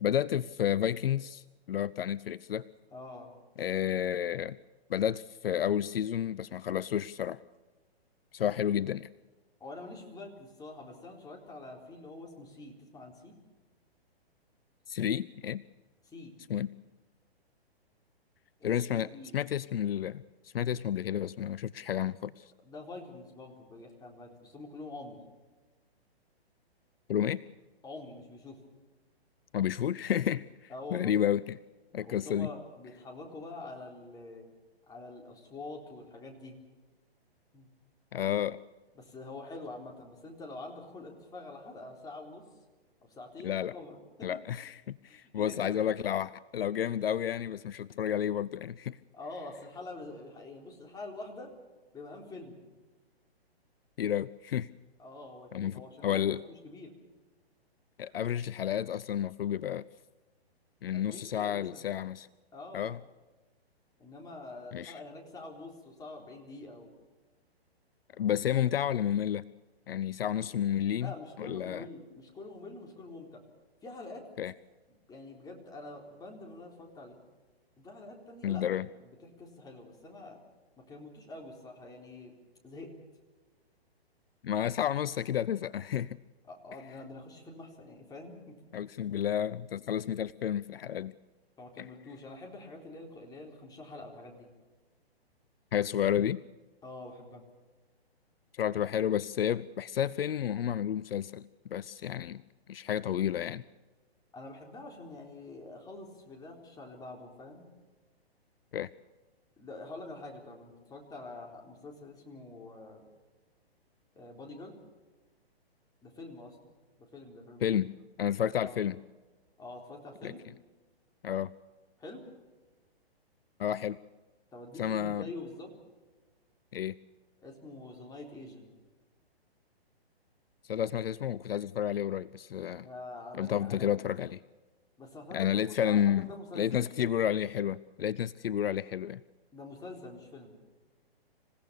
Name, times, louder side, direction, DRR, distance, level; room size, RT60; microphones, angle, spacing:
voice 1, 0.0-2.7 3.6-4.6 4.9-7.4 8.3-9.1 14.9-15.6 16.5-16.7 18.6-19.1 19.3-22.5 27.1-27.4 29.5-31.6 31.9-32.5 38.1-38.6 43.4-43.7 44.2-49.0 54.0-54.7 55.5-55.7 56.0-56.4 58.0-59.9 60.8-62.3 62.7-63.0 64.7-65.0 68.2-69.4 69.9-71.1 71.4-71.9 74.4-74.5 78.4-78.9 84.4-86.2 88.7-91.1 91.8-91.9 95.7-96.4 98.5-102.4 102.7-103.6 108.7-108.9 117.6-119.0 120.2-120.3 121.2-121.5 123.6-124.0 124.8-125.3 126.7-127.0 130.6-132.9 133.3-134.4 135.3-136.3 136.5-139.2, left 10 dB, 65° left, 19 dB, 0.6 m, -31 dB
voice 2, 2.9-3.3 9.6-13.3 16.0-16.3 18.6-19.4 22.6-25.2 27.8-28.6 30.7-31.2 31.9-34.5 34.9-36.6 37.5-37.7 38.9-42.4 43.1-44.4 45.1-45.8 49.1-51.5 51.9-52.7 55.0-56.9 60.9-61.9 62.5-63.0 64.0-67.0 71.0-73.4 73.8-74.3 75.1-77.2 77.8-78.6 79.0-80.4 80.9-82.3 82.6-82.9 86.5-88.6 91.6-94.5 96.8-97.4 104.3-107.6 109.6-113.1 114.2-114.7 116.0-116.6 117.1-117.6 118.6-118.8 119.6-120.4 122.0-122.2 124.5-125.7 127.4-128.7 132.8-134.0 135.0-137.2 139.5-140.5, left 2 dB, 10° left, 1 dB, 4.0 m, -46 dB
27.0 x 17.0 x 7.0 m, 1.2 s
hypercardioid pair, 140°, 32 cm